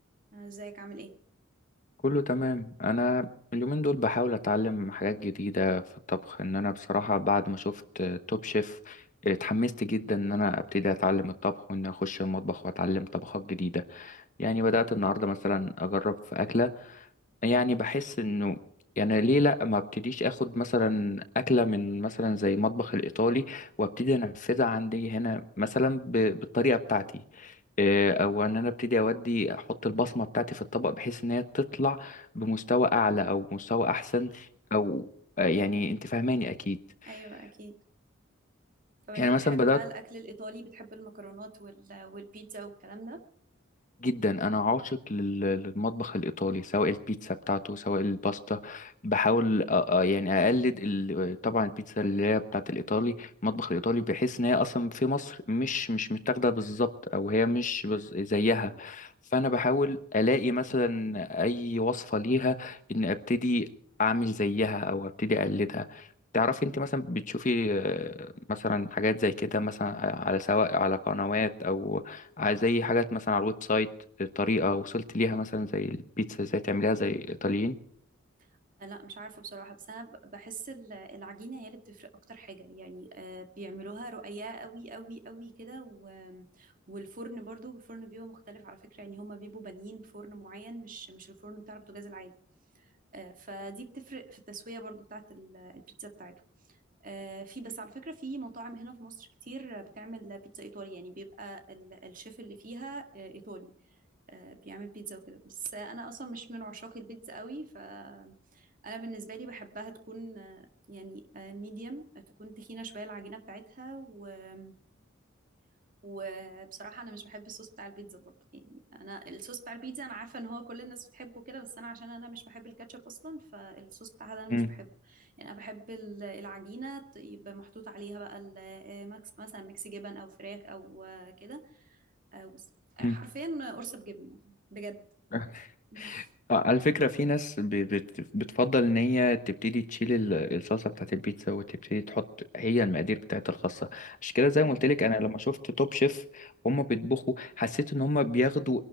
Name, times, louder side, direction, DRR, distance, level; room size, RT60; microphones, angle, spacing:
voice 1, 0.3-1.2 34.0-34.2 37.1-37.8 39.1-43.2 58.4-58.8 78.4-78.5 78.8-92.3 92.8-96.4 96.7-103.7 104.3-114.7 116.0-132.0 132.3-132.7 133.0-135.0 135.9-136.3 144.6-144.9, right 3 dB, 40° right, 6 dB, 1.8 m, -44 dB
voice 2, 2.0-17.0 17.4-18.6 19.0-35.1 35.4-36.8 39.2-39.8 44.0-51.7 52.0-63.7 64.0-66.1 66.3-73.9 74.2-77.8 124.5-124.7 133.0-133.2 135.3-135.7 136.0-136.2 136.5-142.2 142.5-148.8, left 2 dB, 40° left, 9 dB, 1.1 m, -28 dB
22.0 x 11.5 x 4.6 m, 0.65 s
head